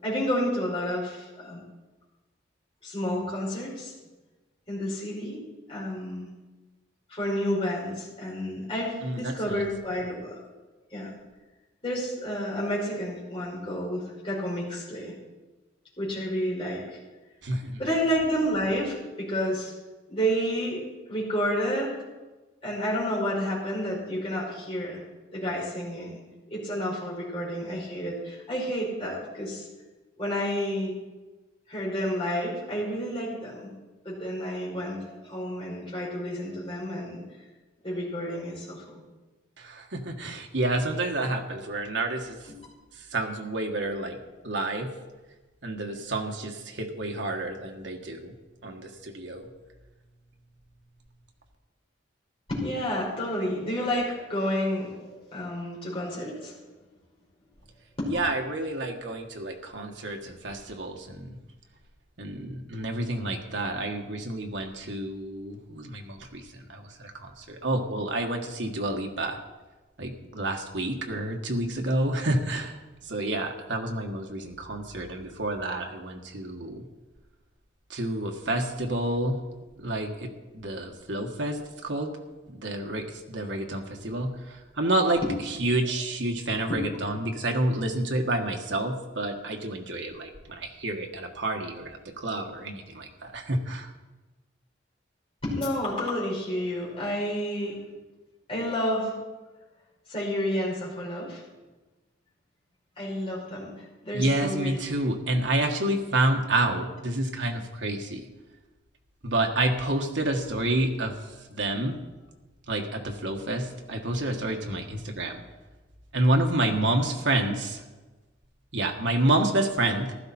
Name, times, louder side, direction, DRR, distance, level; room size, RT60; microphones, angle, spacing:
voice 1, 0.0-1.6 2.8-3.9 4.7-5.4 5.7-6.3 7.1-10.4 10.9-11.1 11.8-15.1 16.0-17.0 17.8-19.7 20.1-21.9 22.6-25.0 25.3-26.2 26.5-29.7 30.2-30.9 31.7-33.6 34.0-37.2 37.8-38.9 42.5-42.6 52.5-56.6 58.0-58.2 86.7-86.8 95.4-97.8 98.5-99.2 100.1-101.4 103.0-103.7 104.0-104.8, equal, 30° left, -5 dB, 5.0 m, -30 dB
voice 2, 9.0-9.6 17.4-17.8 39.6-42.4 43.1-44.2 44.4-44.9 45.6-48.3 48.6-49.5 58.1-61.4 62.2-69.4 70.0-72.8 73.0-76.8 77.9-79.4 79.8-82.1 82.5-93.9 104.1-108.2 109.2-111.1 111.5-112.0 112.7-115.4 116.1-117.8 118.7-120.2, right 1 dB, 70° right, 3 dB, 1.6 m, -29 dB
15.0 x 12.5 x 4.3 m, 1.2 s
head